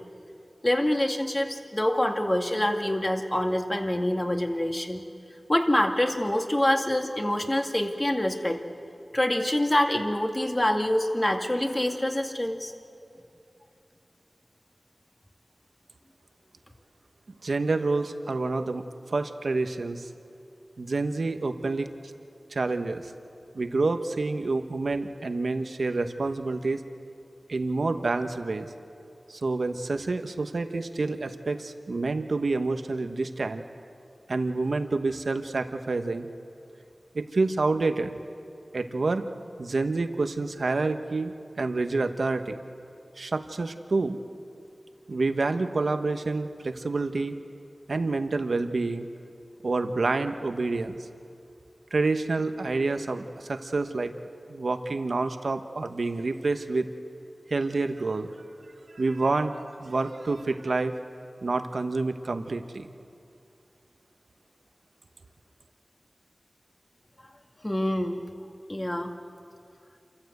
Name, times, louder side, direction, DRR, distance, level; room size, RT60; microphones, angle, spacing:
voice 1, 0.6-5.0 5.5-8.6 9.1-12.7 67.6-68.2 68.7-69.1, left 1 dB, 25° left, 3 dB, 2.2 m, -26 dB
voice 2, 17.4-20.1 20.8-21.9 22.5-23.1 23.5-26.8 27.5-28.7 29.3-33.6 34.3-36.3 37.1-38.2 38.7-39.3 39.6-42.6 43.2-44.2 45.1-47.3 47.9-49.1 49.6-51.0 51.9-54.1 54.5-56.9 57.5-58.3 58.9-60.9 61.4-62.9, right 3 dB, 80° right, 7 dB, 1.1 m, -28 dB
27.5 x 14.5 x 8.1 m, 2.6 s
cardioid pair, 40°, 0 cm